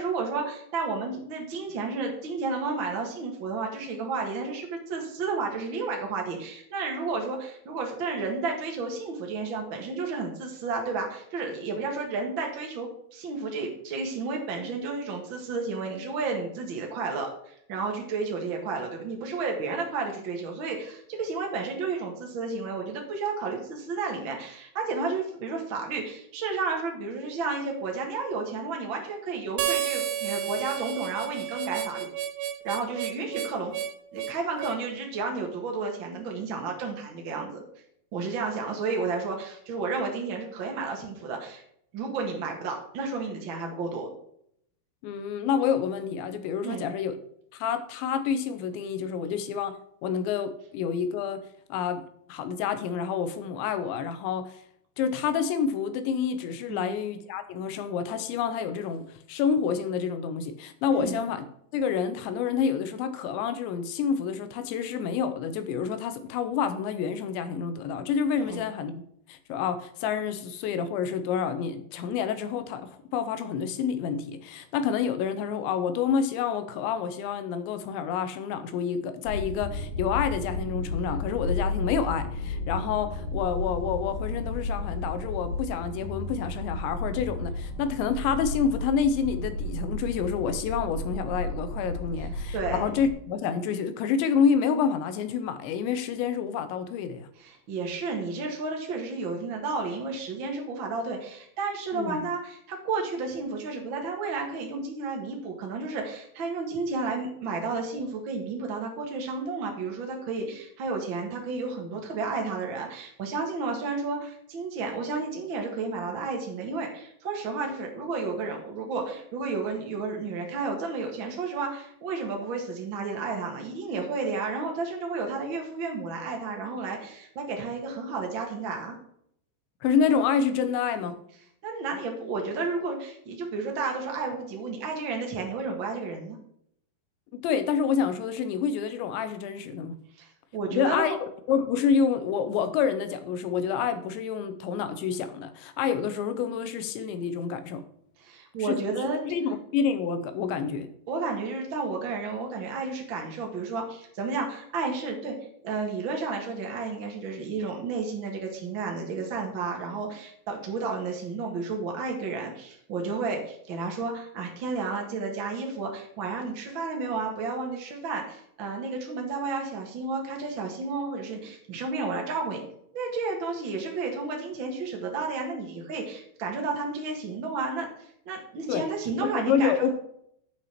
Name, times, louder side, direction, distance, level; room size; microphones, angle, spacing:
voice 1, 0.0-32.1 32.6-33.7 34.1-37.6 38.1-41.6 41.9-44.1 46.6-46.8 56.7-57.0 60.9-61.2 68.5-68.6 92.5-92.9 97.4-129.0 131.6-136.4 140.2-141.2 148.2-149.2 151.1-155.3 155.6-172.6 172.9-177.9 178.2-179.9, right 4 dB, 60° right, 1.3 m, -32 dB
Harmonica, 29.6-34.8, right 10 dB, 85° right, 2.8 m, -31 dB
voice 2, 45.0-47.2 47.5-49.8 50.0-51.4 51.7-52.0 52.3-54.5 55.0-59.0 59.3-61.4 61.7-69.0 69.3-97.3 101.9-102.2 129.8-131.2 137.4-140.0 140.7-147.8 148.6-148.9 149.3-150.9 178.7-178.8 179.2-179.9, left 7 dB, 85° left, 3.2 m, -28 dB
sound 1, 79.3-93.1, left 2 dB, 50° left, 4.2 m, -33 dB
8.1 x 5.9 x 5.9 m
omnidirectional pair, 5.1 m